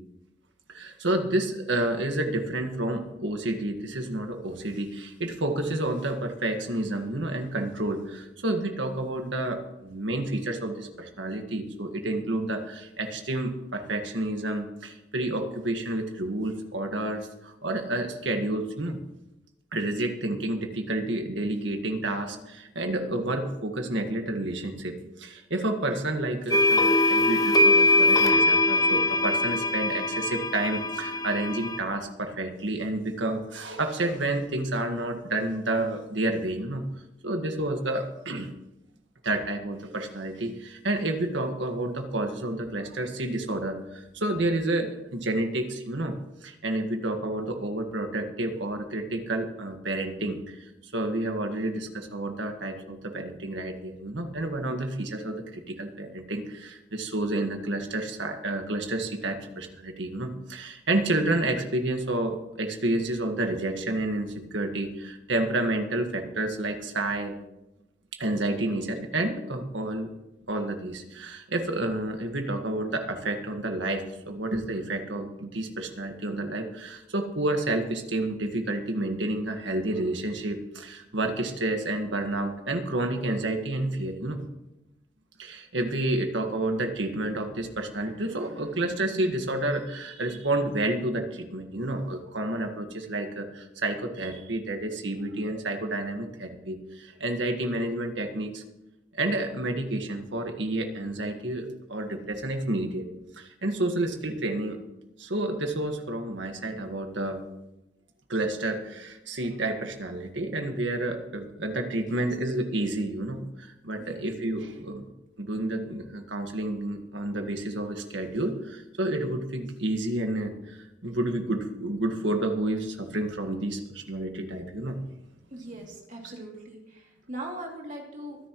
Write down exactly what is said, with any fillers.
So this uh, is a different from O C D. This is not a O C D. It focuses on the perfectionism, you know, and control. So if we talk about the main features of this personality, so it include the extreme perfectionism, preoccupation with rules, orders, or uh, schedules, you know, rigid thinking, difficulty delegating tasks, and uh, work focus neglect relationship. If a person like uh, can we do uh, for an example, so a person spend excessive time arranging tasks perfectly and become upset when things are not done the their way, you know. So this was the that type of the personality. And if we talk about the causes of the cluster C disorder, so there is a genetics, you know. And if we talk about the overprotective or critical uh, parenting, so we have already discussed about the types of the parenting right here, you know. And one of the features of the critical parenting, which shows in the cluster si- uh, cluster C types personality, you know. And children experience of experiences of the rejection and insecurity, temperamental factors like psi, anxiety nature, and uh, all all the these. If uh, if we talk about the effect on the life, so what is the effect of these personality on the life? So poor self-esteem, difficulty maintaining a healthy relationship, work stress and burnout, and chronic anxiety and fear, you know. If we talk about the treatment of this personality, so uh, cluster C disorder respond well to the treatment, you know. Uh, common approaches like uh, psychotherapy, that is C B T, and psychodynamic therapy, anxiety management techniques, and uh, medication for E A, anxiety or depression if needed, and social skill training. So this was from my side about the cluster C type personality, and where uh, uh, the treatment is easy, you know. But if you uh, doing the uh, counseling on the basis of a schedule, so it would be easy, and uh, would be good good for the who is suffering from this personality type, you know. Yes, absolutely. Now I would like to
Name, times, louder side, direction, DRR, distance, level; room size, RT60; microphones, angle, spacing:
voice 1, 0.7-19.0 19.7-36.8 37.2-38.5 39.2-46.1 46.4-67.4 68.1-70.1 70.5-84.4 85.4-98.6 99.1-103.1 103.3-104.8 105.2-107.4 108.3-115.0 115.4-124.9, right 1 dB, 75° right, 5 dB, 1.7 m, -30 dB
sound 1, 26.5-31.8, left 2 dB, 20° left, 0.8 m, -22 dB
voice 2, 125.5-128.4, right 1 dB, 40° right, 0 dB, 2.8 m, -40 dB
23.5 x 10.5 x 3.1 m, 0.92 s
head